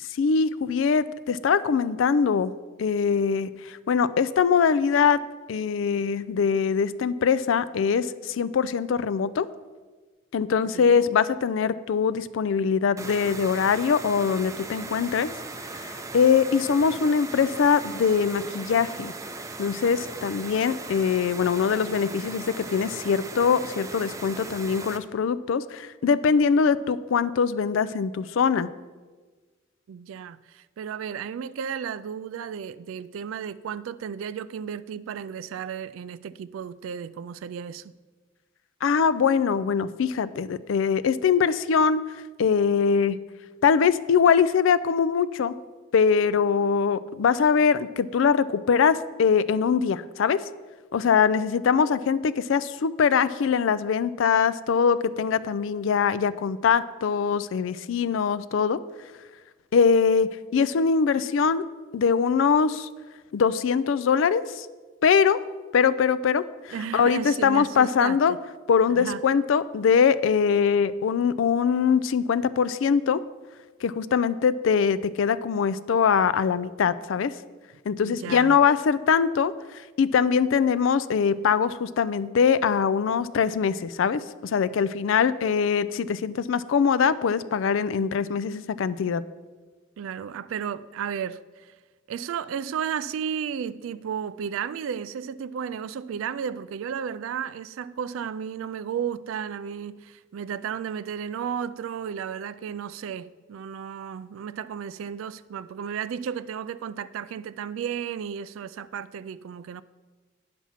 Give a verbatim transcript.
Sí, Juviet, te estaba comentando, eh, bueno, esta modalidad eh, de, de esta empresa es cien por ciento remoto, entonces vas a tener tu disponibilidad de, de horario o donde tú te encuentres. Eh, y somos una empresa de maquillaje, entonces también, eh, bueno, uno de los beneficios es de que tienes cierto, cierto descuento también con los productos, dependiendo de tú cuántos vendas en tu zona. Ya, pero a ver, a mí me queda la duda de, del tema de cuánto tendría yo que invertir para ingresar eh, en este equipo de ustedes, ¿cómo sería eso? Ah, bueno, bueno, fíjate, de- eh, esta inversión eh, tal vez igual y se vea como mucho, pero vas a ver que tú la recuperas eh, en un día, ¿sabes? O sea, necesitamos a gente que sea súper ágil en las ventas, todo, que tenga también ya, ya contactos, eh, vecinos, todo. Eh, y es una inversión de unos doscientos dólares, pero, pero, pero, pero, ahorita Sí, me estamos pasando asustaste. por un Ajá. descuento de eh, un, un cincuenta por ciento que justamente te, te queda como esto a, a la mitad, ¿sabes? Entonces ya no Ya. va a ser tanto y también tenemos eh, pagos justamente a unos tres meses, ¿sabes? O sea, de que al final, eh, si te sientes más cómoda, puedes pagar en, en tres meses esa cantidad. Claro, ah, pero a ver, eso, eso es así tipo pirámide, es ese tipo de negocios pirámide, porque yo la verdad esas cosas a mí no me gustan, a mí me trataron de meter en otro y la verdad que no sé, no, no, no me está convenciendo, si- porque me habías dicho que tengo que contactar gente también y eso, esa parte aquí como que no.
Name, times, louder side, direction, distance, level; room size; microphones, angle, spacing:
voice 1, 0.2-2.5 2.8-5.2 5.5-9.5 10.3-15.3 15.7-19.1 19.6-28.7 38.8-43.2 43.6-45.5 45.9-50.4 50.9-58.8 59.7-61.6 61.9-62.9 63.3-64.7 65.0-65.4 65.7-68.4 68.7-73.2 73.8-77.3 77.9-89.2, left 6 dB, 75° left, 0.4 m, -22 dB
voice 2, 10.7-11.1 29.9-37.9 66.7-68.4 68.9-69.2 78.0-78.6 90.0-91.7 92.1-109.8, right 7 dB, 80° right, 0.3 m, -33 dB
sound 1, 13.0-25.0, right 3 dB, 15° right, 0.5 m, -38 dB
9.9 x 6.0 x 5.6 m
head